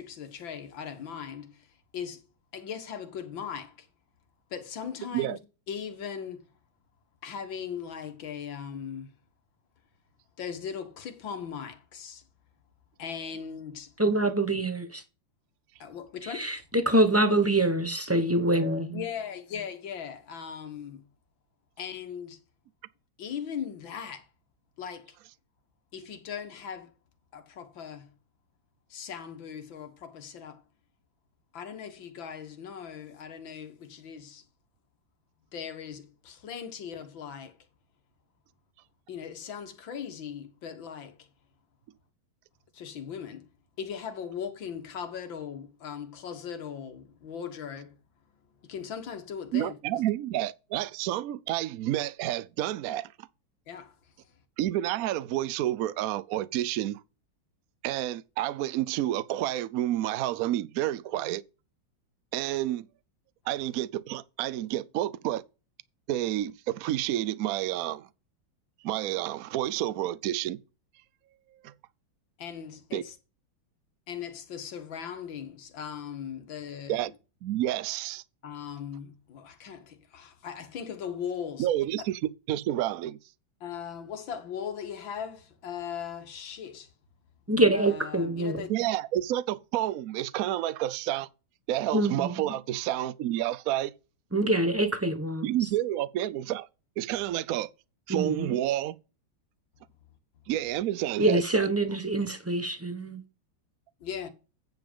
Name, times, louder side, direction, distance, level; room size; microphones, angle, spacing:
voice 1, 0.0-1.7 1.9-2.2 2.5-3.9 4.5-5.4 5.7-6.5 7.2-9.1 10.4-12.2 13.0-13.9 15.8-16.5 18.9-21.1 21.8-22.4 23.2-24.3 24.8-25.2 25.9-26.9 27.3-28.1 28.9-30.6 31.5-34.4 35.5-37.6 39.1-41.3 42.7-43.5 43.8-48.0 48.6-50.0 53.7-53.9 72.4-73.2 74.1-77.1 78.4-81.7 83.6-86.9 87.7-88.7 104.0-104.3, left 7 dB, 70° left, 2.2 m, -39 dB
voice 2, 14.0-15.0 16.2-19.0 87.5-88.6 91.9-92.4 94.3-95.5 98.1-98.5 101.2-103.2, right 1 dB, 15° right, 0.5 m, -25 dB
voice 3, 49.5-53.3 54.6-57.0 57.8-61.4 62.3-62.9 63.5-65.4 66.1-68.1 68.8-70.6 71.6-71.7 72.9-73.0 76.9-77.1 77.4-78.2 81.6-83.2 88.7-91.3 91.7-93.9 95.4-96.7 97.0-97.7 98.1-99.0 100.5-101.7, right 13 dB, 80° right, 0.7 m, -29 dB
9.5 x 5.2 x 5.3 m
omnidirectional pair, 2.2 m